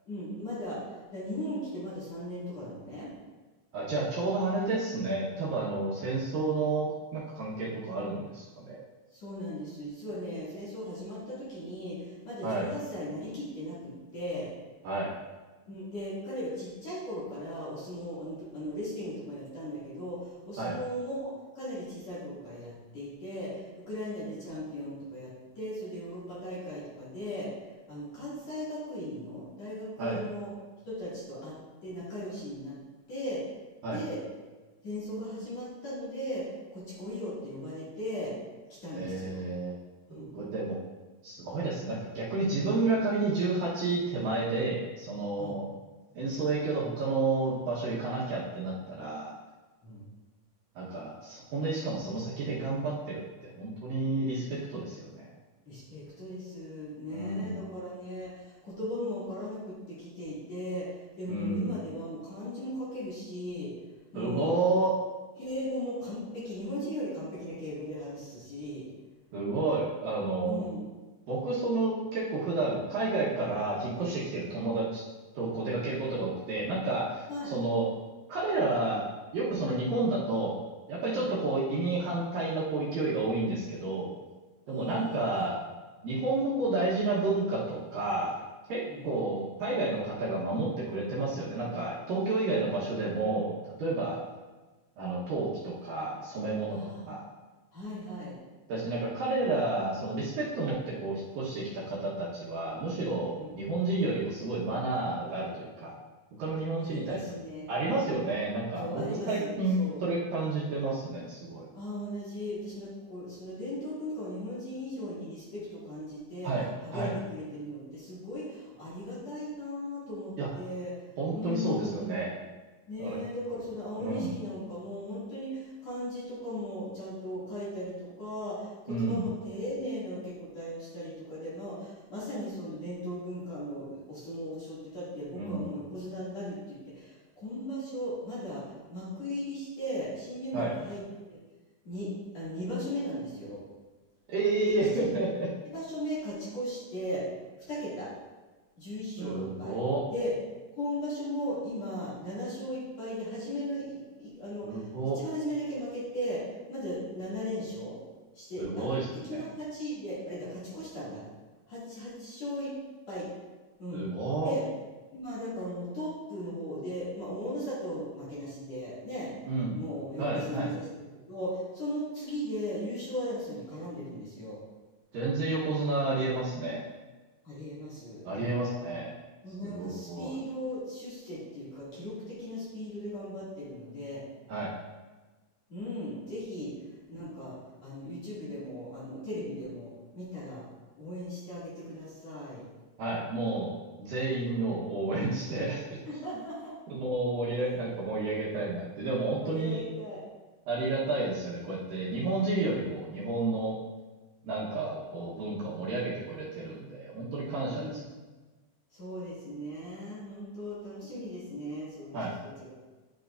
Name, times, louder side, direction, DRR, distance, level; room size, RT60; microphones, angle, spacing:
voice 1, 0.1-0.8 1.1-3.1 9.1-14.5 15.7-27.6 27.9-30.5 30.8-32.8 33.1-33.5 33.9-34.2 34.8-38.3 38.8-39.4 40.1-40.3 45.4-45.6 49.8-50.0 55.6-63.7 64.1-64.6 65.4-68.8 70.4-70.8 77.3-77.5 81.1-81.3 84.7-85.6 88.8-89.1 96.7-97.0 97.7-98.3 103.3-103.6 106.8-107.7 108.8-110.0 111.7-116.5 116.8-120.9 121.3-122.2 122.9-141.0 141.3-141.4 141.8-143.6 144.6-144.7 145.6-147.3 147.7-148.1 148.8-149.8 150.1-150.3 150.8-154.9 155.1-158.0 158.3-158.9 159.1-161.2 161.7-162.7 163.1-163.3 163.8-164.0 164.4-164.6 165.1-169.3 169.7-174.6 177.4-178.6 179.4-184.2 185.7-186.7 187.1-187.5 187.8-189.9 190.1-190.6 191.0-192.6 196.1-196.7 199.3-200.2 207.7-208.0 208.9-212.7, equal, 45° left, -10 dB, 3.0 m, -37 dB
voice 2, 3.7-8.8 12.4-12.7 14.8-15.1 20.6-20.7 30.0-30.2 33.8-34.0 38.9-39.8 40.1-40.8 41.2-45.7 46.1-49.3 50.8-55.3 57.1-57.6 61.3-61.7 64.1-64.9 69.3-70.6 71.3-75.0 75.3-77.9 78.3-79.0 79.3-80.6 80.9-84.1 84.7-85.6 86.0-88.4 88.7-93.5 93.8-94.2 95.0-96.8 97.0-97.2 98.7-105.9 106.4-107.4 107.7-111.7 116.4-116.6 116.9-117.1 120.4-120.5 121.2-122.3 123.0-123.2 124.0-124.3 128.9-129.3 135.4-135.6 140.5-140.7 144.3-145.5 149.2-150.0 154.6-155.2 158.6-159.0 159.3-159.5 163.9-164.5 169.5-169.8 170.2-170.7 175.1-176.8 178.2-179.1 179.6-180.4 184.5-184.7 193.0-196.3 196.9-199.8 200.7-203.8 204.4-208.0 212.1-212.3, right 3 dB, 70° right, -7 dB, 2.4 m, -31 dB
10.0 x 5.7 x 2.5 m, 1.2 s
omnidirectional pair, 4.9 m